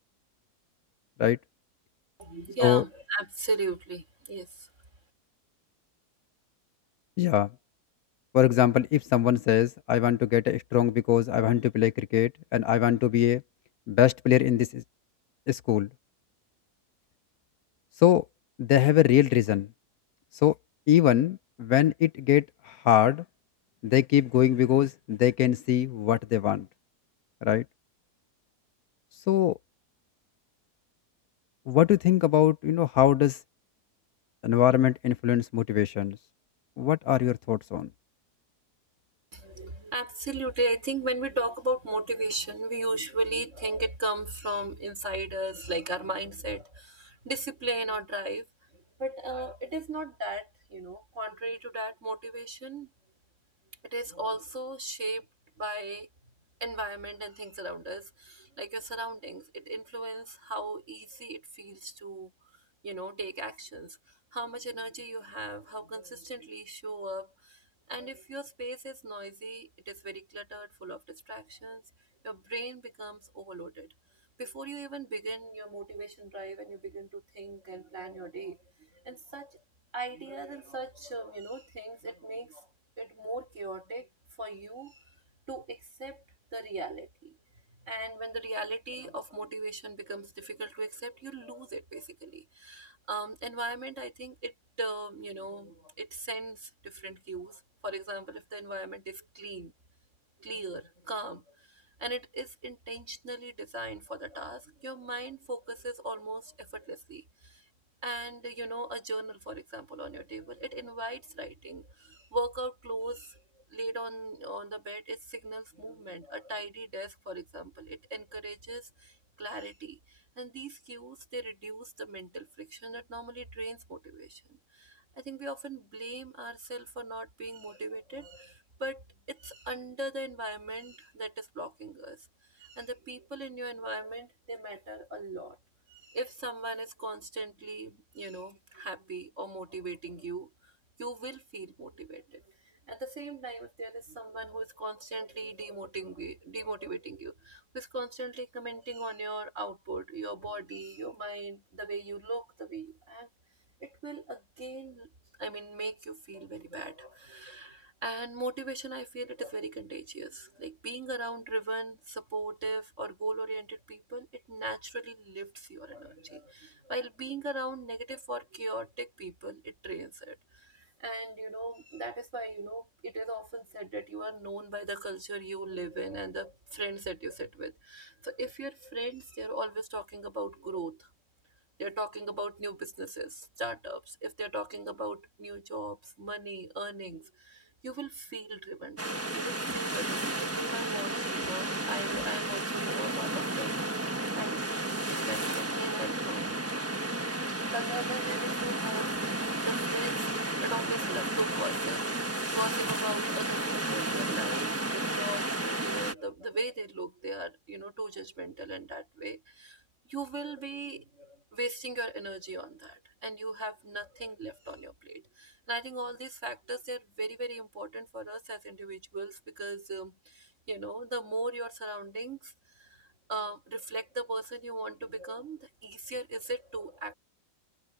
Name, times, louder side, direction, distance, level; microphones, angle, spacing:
voice 1, 2.2-4.7 39.3-48.5 48.7-52.9 53.8-55.3 55.6-56.1 56.6-62.3 62.8-67.6 67.9-71.8 72.2-73.9 74.4-79.6 79.9-82.7 83.0-84.1 84.4-85.0 85.5-86.2 86.5-87.4 87.9-99.7 100.4-107.6 108.0-113.4 113.7-132.3 132.5-135.6 135.9-140.7 141.0-142.4 142.9-153.3 153.8-155.1 155.4-181.1 181.8-196.7 197.7-202.2 202.5-227.1, right 2 dB, 50° right, 5.0 m, -37 dB
voice 2, 7.2-7.5 8.3-13.4 13.9-14.8 15.5-15.9 18.0-18.2 18.6-19.7 20.4-20.5 20.9-23.2 23.8-26.7 27.4-27.6 29.3-29.5 31.7-33.4 34.4-36.2 36.8-37.9, left 12 dB, 70° left, 1.1 m, -23 dB
sound 1, 189.0-206.1, right 1 dB, 10° right, 1.0 m, -32 dB
omnidirectional pair, 1.7 m